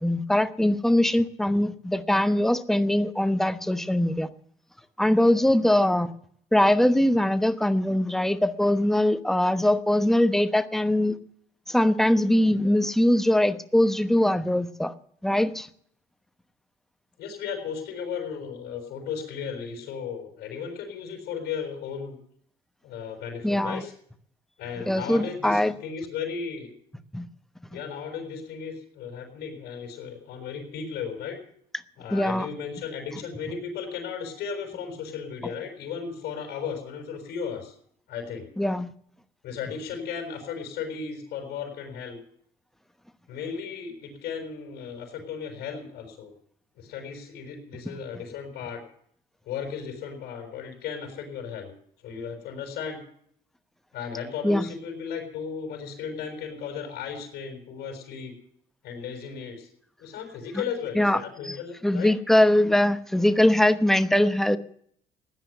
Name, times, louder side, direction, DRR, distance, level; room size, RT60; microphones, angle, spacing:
voice 1, 0.0-4.3 5.0-6.1 6.5-11.2 11.7-14.9 15.2-15.7 23.4-23.8 24.9-25.7 27.1-27.2 32.1-32.5 38.6-38.9 54.4-54.6 60.9-61.6 61.8-64.6, left 1 dB, ahead, 11 dB, 1.0 m, -22 dB
voice 2, 17.2-22.2 22.8-23.9 24.6-26.7 27.7-31.4 32.0-37.7 38.1-38.5 39.4-42.2 43.3-46.3 46.8-48.8 49.5-51.7 52.0-53.0 53.9-58.3 58.8-59.7 60.0-62.1, left 6 dB, 75° left, -1 dB, 5.9 m, -35 dB
16.5 x 10.0 x 8.1 m, 0.63 s
cardioid pair, 110°, 17 cm